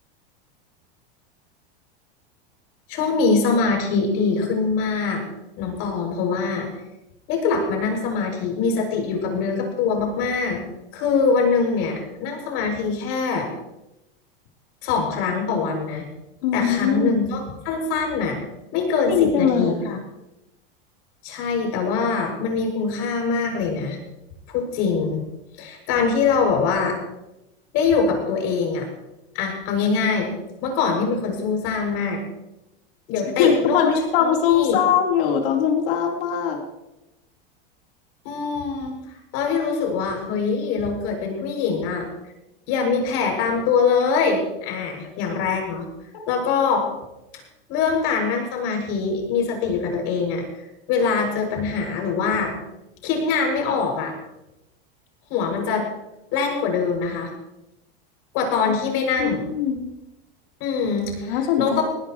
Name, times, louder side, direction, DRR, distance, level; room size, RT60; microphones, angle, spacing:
voice 1, 2.9-5.2 5.6-6.7 7.3-10.6 10.9-13.5 14.8-16.0 16.5-18.4 18.7-20.0 21.2-24.0 24.5-25.2 25.6-27.0 27.7-28.9 29.3-30.3 30.6-32.2 33.1-34.8 38.2-38.9 39.3-42.1 42.7-45.9 46.3-46.9 47.7-52.5 53.0-54.2 55.3-55.9 56.3-57.3 58.3-59.4 60.6-61.8, left 5 dB, 55° left, 1 dB, 7.0 m, -23 dB
voice 2, 16.4-17.2 19.1-20.0 33.4-36.6 59.0-59.8 61.3-61.8, left 8 dB, 70° left, 0 dB, 3.8 m, -21 dB
19.0 x 18.0 x 3.2 m, 0.93 s
supercardioid pair, 140°, 29 cm